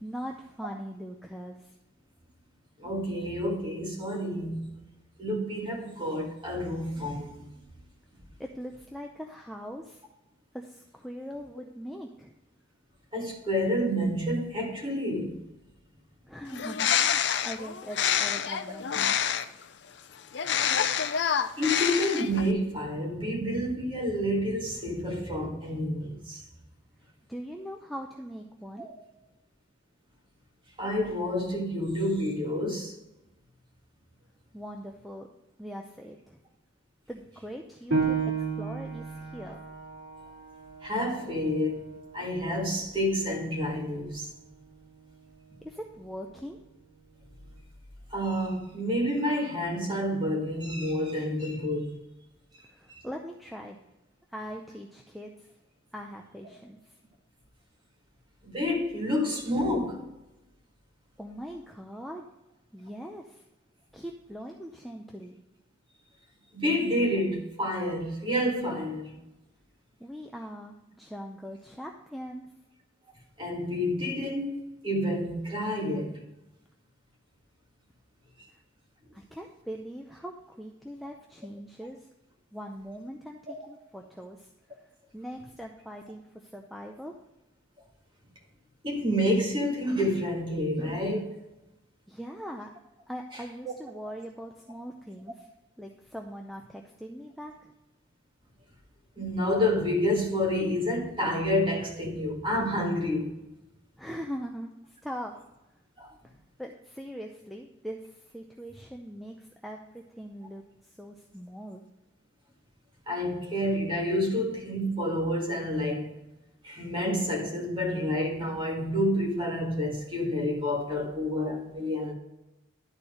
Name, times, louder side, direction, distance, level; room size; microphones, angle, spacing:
voice 1, 0.0-1.8 8.4-10.0 10.5-12.3 16.3-19.2 27.3-28.9 34.5-35.3 35.6-36.4 37.1-39.6 45.6-46.6 52.6-53.8 54.3-55.5 55.9-57.0 61.2-62.3 62.7-63.4 63.9-65.4 70.0-72.5 78.5-78.6 79.1-82.1 82.5-84.8 85.1-87.1 92.1-92.7 93.1-95.5 95.8-97.7 104.0-105.3 106.2-106.3 106.6-111.8, equal, ahead, 0.5 m, -41 dB
voice 2, 2.8-4.7 5.2-7.5 13.1-15.4 18.5-18.6 21.6-26.4 28.8-28.9 30.8-33.0 40.8-41.8 42.1-44.3 48.1-52.0 52.9-53.0 58.4-60.0 66.5-69.1 73.4-76.2 88.8-91.3 93.3-93.4 99.2-103.3 106.0-106.1 113.1-116.1 116.6-122.1, left 1 dB, 25° right, 1.8 m, -29 dB
Bird, 16.5-19.6 20.3-22.5, left 8 dB, 60° left, 0.5 m, -27 dB
Piano, 37.9-43.1 43.6-43.7 44.3-44.8, right 5 dB, 80° right, 3.5 m, -33 dB
11.5 x 4.4 x 5.1 m
head